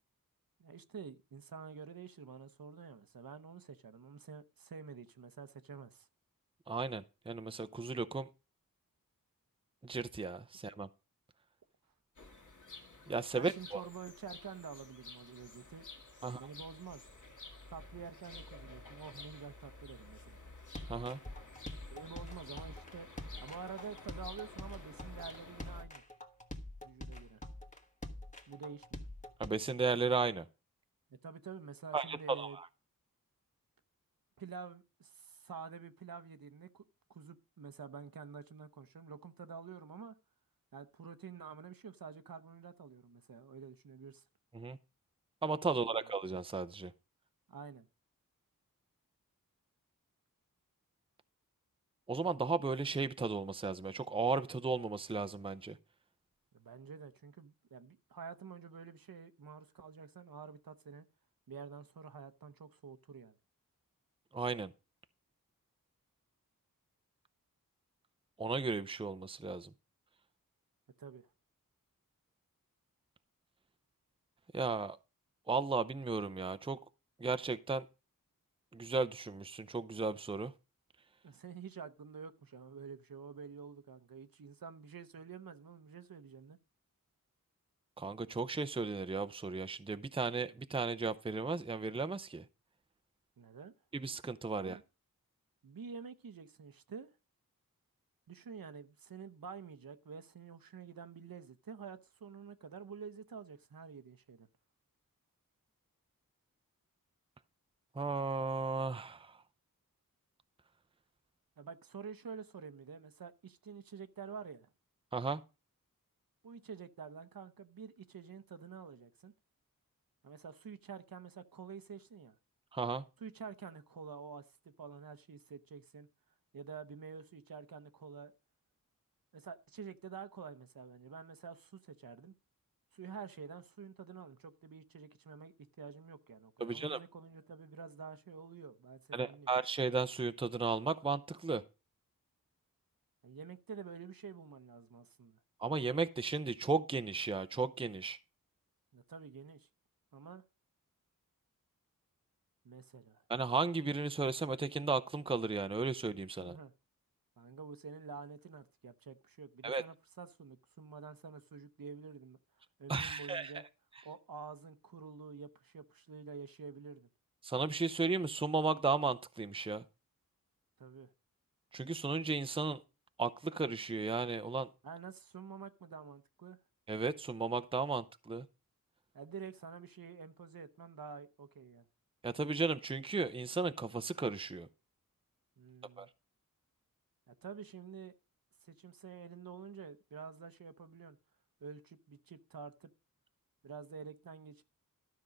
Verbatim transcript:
Ya işte insana göre değişir. Bana sordun ya mesela. Ben onu seçerdim. Onu se- sevmediği için mesela seçemez. Aynen. Yani mesela kuzu lokum cırt ya sevmem. Ya severim Şaşkın bu arada. çorba içerken de alabilirim o lezzeti. Aha. Beni bozmaz. Tatlı yerken de kuzu lokum. Oh ne güzel tatlı dedim mesela. Aha. Beni bozmaz ama işte ama arada tadı alıyorsun ama besin değerleri yine aynı. Vücuda göre. Bu değişmiyor. Ha, besin değerleri aynı. E tabi tabi mesela şimdi Sadece tadı e, olarak. pilav sade bir pilav yediğinde ku- kuzu mesela ben kendi açımdan konuşuyorum. Lokum tadı alıyorum ama yani protein namına bir şey yok. Sadece karbonhidrat alıyorum mesela. Öyle düşünebilirsin. Hı hı. Ama tad olarak Hmm, alacaksın sadece. aynen. O zaman daha böyle şey bir tadı olması lazım. Yani çok ağır bir tadı olmaması lazım bence. Bence de çünkü yani bir, hayatım boyunca böyle bir şeye maruz kalacaksan ağır bir tat seni bir yerden sonra hayattan çok soğutur yani. Aynen. Ona göre bir şey olması lazım. E tabii. Ya vallahi bilmiyorum ya. Çok gerçekten güzel düşünmüşsün. Çok güzel bir soru. Senin hiç aklında yokmuş ama böyle bir şey. O belli oldu kanka. Hiç insan bir şey söyleyemez mi oğlum? Bir şey söyleyeceksin de. Kanka çok şey söylenir ya bu soruya. Şimdi bir tane bir tane cevap verilmez, yani verilemez ki. Neden? Bir, bir sıkıntı var yani. Abi bir yemek yiyeceksin işte. Düşün yani seni baymayacak ve senin hoşuna giden bir lezzeti hayatın sonuna kadar bu lezzeti alacaksın her yediğin şeyden. Ah, Ya bak soruyu şöyle sorayım bir de. Mesela içtiğin içecekler var ya. aha. Bu içeceklerden kanka bir içeceğin tadını alacaksın. Ya mesela su içerken mesela kolayı seçtin ya. Aha. Su içerken de kola o asiti falan her şeyi hissedeceksin. Ya da bir meyve suyu içerken de kola. Mesela içecekte daha kolay mesela bence. Ben mesela su seçerdim. Suyu her şeyden suyun tadını aldım. Çok da bir içecek içmeme ihtiyacım yok yani o kadar. Tabii Ama canım. yemek olunca tabii biraz daha şey oluyor. Ben seni Hani her anlıyorum. şeyden suyun tadını almak mantıklı. Yani yemekte de böyle bir şey bulman lazım aslında. Ama yemek de şimdi çok geniş ya, çok geniş. Ya tabii geniş. Ama mesela. Hani hangi birini söylesem ötekinde aklım kalır yani öyle söyleyeyim sana. Kanka bu senin lanetin artık yapacak bir şey yok. Bir de Evet. sana fırsat sunduk. Sunmadan sana sucuk diyebilirdim. Ömrün boyunca o ağzın kuruluğu yapış yapışlığıyla yaşayabilirdin. Sana bir şey söyleyeyim mi? Sunmamak daha mantıklıymış ya. Tabii. Çünkü sununca insanın aklı karışıyor yani. Ulan Ha nasıl sunmamak mı daha mantıklı? evet sunmamak daha mantıklı. Ya direkt sana bir şeyi empoze etmen daha okey yani. Ya tabii canım çünkü insanın kafası karışıyor. Bu Hmm. sefer. Ya tabii şimdi seçim sayı elinde olunca biraz daha şey yapabiliyorsun. Ölçüp biçip tartıp biraz da elekten geçip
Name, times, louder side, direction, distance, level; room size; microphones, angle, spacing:
voice 1, 0.6-6.1 13.3-15.8 16.2-17.1 17.7-20.4 21.9-23.1 23.4-26.0 26.8-27.4 28.5-29.0 31.2-32.6 34.4-36.8 37.1-40.2 40.7-44.2 45.7-46.0 47.5-47.9 56.5-61.1 61.5-63.4 71.0-71.3 81.2-86.6 93.4-93.7 94.6-94.8 95.6-97.1 98.3-104.5 111.6-114.7 116.4-119.3 120.2-122.4 123.2-126.1 126.5-128.3 129.3-132.3 132.9-139.5 143.2-145.4 148.9-149.7 150.1-150.4 152.6-153.2 156.4-156.7 157.4-162.4 162.8-163.6 164.0-167.1 170.8-171.1 174.8-176.6 179.1-181.9 185.6-186.1 187.3-188.1 188.6-191.2 191.6-192.9 193.6-194.6, right 6 dB, 75° right, 0.8 m, -49 dB
voice 2, 6.7-8.3 9.8-10.9 13.1-13.8 16.2-16.5 20.9-21.2 29.4-30.5 31.9-32.7 44.5-44.8 45.4-46.9 52.1-55.8 64.3-64.7 68.4-69.7 74.5-75.0 75.5-76.8 77.2-77.9 78.7-80.5 88.0-92.5 93.9-94.8 107.9-109.4 115.1-115.4 122.7-123.0 136.6-137.0 139.1-141.6 145.6-148.2 153.3-156.6 159.6-159.8 162.9-163.5 167.4-169.8 171.7-172.8 173.2-174.7 176.9-178.5 182.2-184.7 186.0-186.1, right 4 dB, 15° right, 0.6 m, -35 dB
sound 1, 12.2-25.8, left 2 dB, 55° left, 1.9 m, -53 dB
sound 2, 20.7-29.5, left 1 dB, 20° left, 1.3 m, -45 dB
12.5 x 6.1 x 5.1 m
wide cardioid pair, 80°, 35 cm